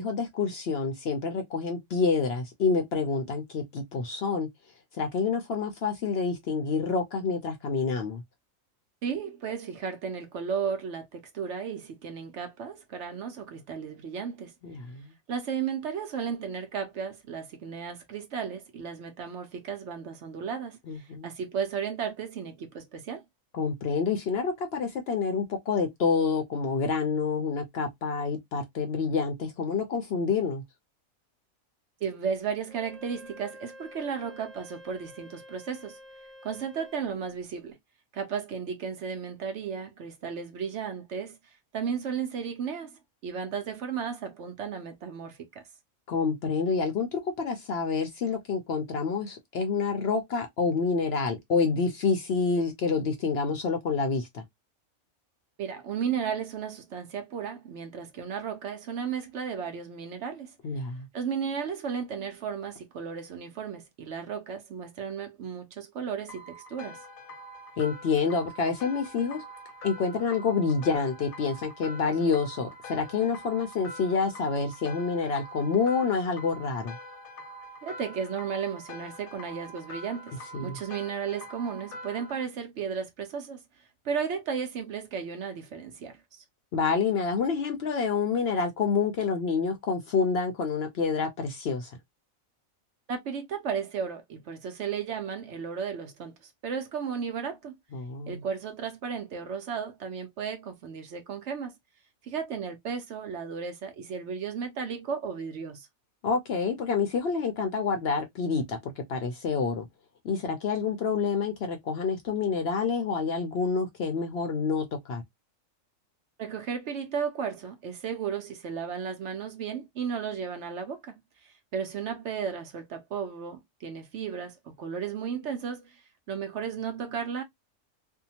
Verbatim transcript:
hijos de excursión siempre recogen piedras y me preguntan qué tipo son. ¿Será que hay una forma fácil de distinguir rocas mientras caminamos? Sí, puedes fijarte en el color, la textura y si tienen capas, granos o cristales brillantes. Ya. Las sedimentarias suelen tener capas, las ígneas cristales y las metamórficas bandas onduladas. Ujú. Así puedes orientarte sin equipo especial. Comprendo. Y si una roca parece tener un poco de todo, como granos, una capa y partes brillantes, ¿cómo no confundirnos? Si ves varias características es porque la roca pasó por distintos procesos. Concéntrate en lo más visible. Capas que indiquen sedimentaría, cristales brillantes, también suelen ser ígneas y bandas deformadas apuntan a metamórficas. Comprendo. ¿Y algún truco para saber si lo que encontramos es una roca o un mineral? ¿O es difícil que los distingamos solo con la vista? Mira, un mineral es una sustancia pura, mientras que una roca es una mezcla de varios minerales. Ya. Los minerales suelen tener formas y colores uniformes y las rocas muestran mu- muchos colores y texturas. Entiendo, porque a veces mis hijos encuentran algo brillante y piensan que es valioso. ¿Será que hay una forma sencilla de saber si es un mineral común o es algo raro? Fíjate que es normal emocionarse con hallazgos brillantes. Sí. Muchos minerales comunes pueden parecer piedras preciosas, pero hay detalles simples que ayudan a diferenciarlos. Vale, ¿y me das un ejemplo de un mineral común que los niños confundan con una piedra preciosa? La pirita parece oro y por eso se le llaman el oro de los tontos, pero es común y barato. El Oh. cuarzo transparente o rosado también puede confundirse con gemas. Fíjate en el peso, la dureza y si el brillo es metálico o vidrioso. Ok, porque a mis hijos les encanta guardar pirita porque parece oro. ¿Y será que hay algún problema en que recojan estos minerales o hay algunos que es mejor no tocar? Recoger pirita o cuarzo es seguro si se lavan las manos bien y no los llevan a la boca. Pero si una piedra suelta polvo, tiene fibras o colores muy intensos, lo mejor es no tocarla.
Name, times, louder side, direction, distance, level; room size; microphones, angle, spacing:
voice 1, 0.0-4.5 4.9-8.2 14.6-15.1 20.9-21.3 23.5-30.6 46.1-54.4 60.6-61.1 67.8-69.4 69.8-77.0 80.5-80.8 86.7-92.0 97.9-98.4 106.2-109.9 110.2-115.2, left 5 dB, 60° left, 0.7 m, -28 dB
voice 2, 9.0-14.5 15.3-20.8 21.2-23.2 32.0-36.0 36.4-37.8 38.1-41.4 41.7-45.6 55.6-60.5 61.1-67.0 77.8-83.6 84.0-86.2 93.1-97.8 98.3-101.7 102.2-105.9 116.4-121.2 121.4-126.0 126.3-127.4, right 7 dB, 65° right, 0.9 m, -34 dB
Wind instrument woodwind instrument, 32.6-37.1, left 1 dB, 10° left, 0.4 m, -49 dB
sound 1, 66.3-82.4, equal, 85° left, 1.1 m, -45 dB
2.7 x 2.1 x 2.7 m
omnidirectional pair, 1.4 m